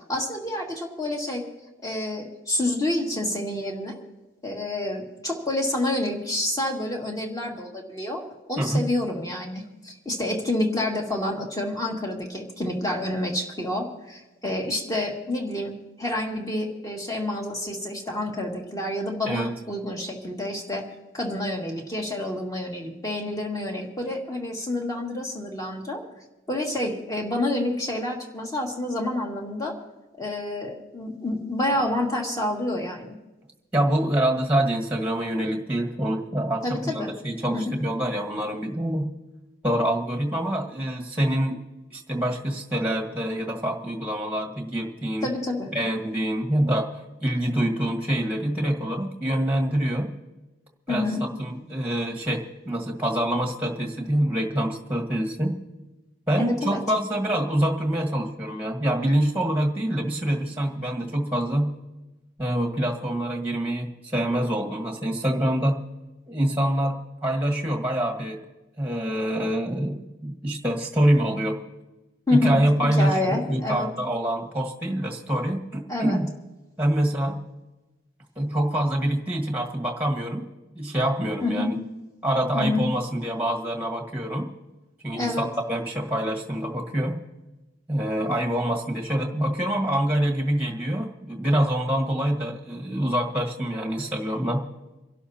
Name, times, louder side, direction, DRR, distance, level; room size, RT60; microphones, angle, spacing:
voice 1, 0.1-1.5 1.8-4.0 4.4-8.2 8.5-15.7 16.0-20.9 21.1-26.0 26.5-29.7 30.2-33.1 36.6-37.1 37.5-37.6 45.2-45.7 50.9-51.2 56.4-56.8 72.3-72.6 72.9-73.9 75.9-76.2 81.4-81.8 82.5-82.9 85.1-85.5, left 1 dB, 20° left, 0 dB, 2.2 m, -28 dB
voice 2, 33.7-39.0 39.6-41.6 41.9-45.3 45.7-50.1 50.9-51.0 51.4-55.5 56.3-61.7 62.4-65.8 66.3-68.4 68.8-71.6 72.3-76.3 76.8-77.4 78.3-80.5 80.7-81.7 82.2-84.5 85.0-87.2 87.9-94.6, right 1 dB, 10° right, 1 dB, 1.6 m, -25 dB
28.5 x 11.5 x 2.9 m, 1.1 s
head